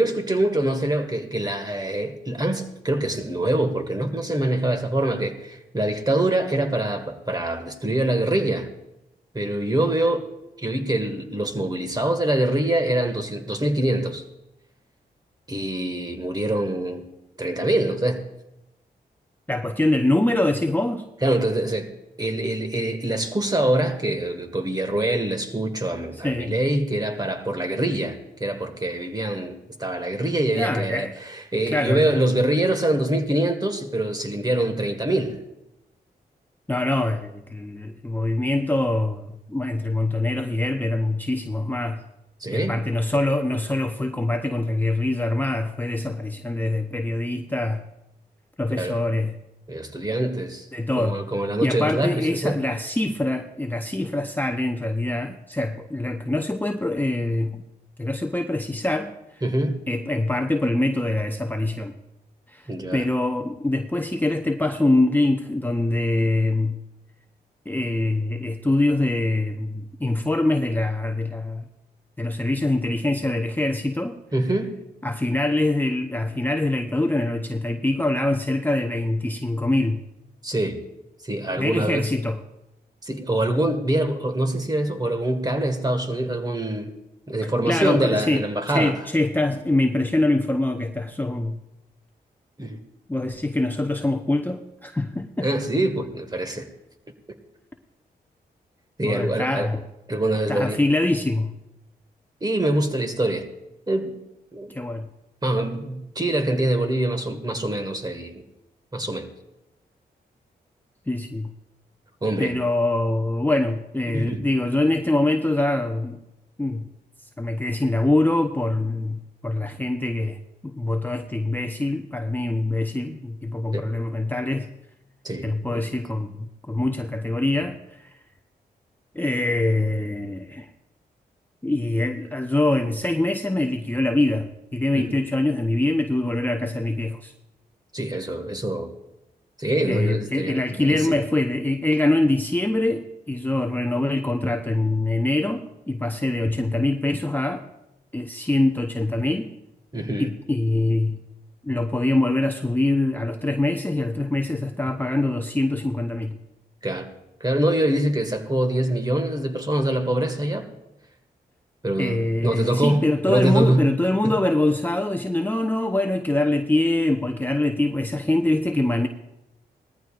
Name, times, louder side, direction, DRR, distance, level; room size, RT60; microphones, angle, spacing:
voice 1, 0.0-8.7 9.3-10.2 10.6-14.2 15.5-17.1 17.4-18.2 21.2-21.9 22.2-35.4 42.4-42.8 48.8-49.0 49.7-50.7 51.0-52.6 59.4-59.8 62.7-63.1 74.3-74.7 80.4-80.8 81.2-82.1 83.0-86.9 87.3-89.0 92.6-92.8 95.4-96.7 99.0-99.7 100.1-100.8 102.4-103.5 103.9-104.2 104.5-104.7 105.4-108.3 108.9-109.3 112.2-112.5 114.1-114.4 123.7-123.9 125.2-125.8 134.9-135.2 137.9-138.9 139.6-141.2 149.9-150.3 156.8-157.1 157.4-160.7 161.8-163.9 164.2-164.3, right 1 dB, 25° right, 6 dB, 1.8 m, -24 dB
voice 2, 19.5-21.0 26.2-26.5 30.5-31.1 31.7-32.0 36.7-42.0 42.5-47.8 48.6-49.4 50.7-51.2 51.6-57.6 58.0-59.1 59.9-61.9 62.5-66.8 67.7-71.6 72.2-74.2 75.0-80.0 81.6-82.4 87.4-91.6 93.1-95.5 99.0-99.8 100.5-101.5 104.7-105.1 111.1-111.5 112.4-116.2 116.6-116.9 117.4-124.7 125.4-128.1 129.1-130.7 131.6-137.3 139.8-147.6 148.1-149.5 150.2-151.2 151.6-156.4 162.0-169.1, left 2 dB, 10° left, 5 dB, 0.8 m, -24 dB
19.5 x 14.0 x 2.5 m, 0.90 s
cardioid pair, 60°, 17 cm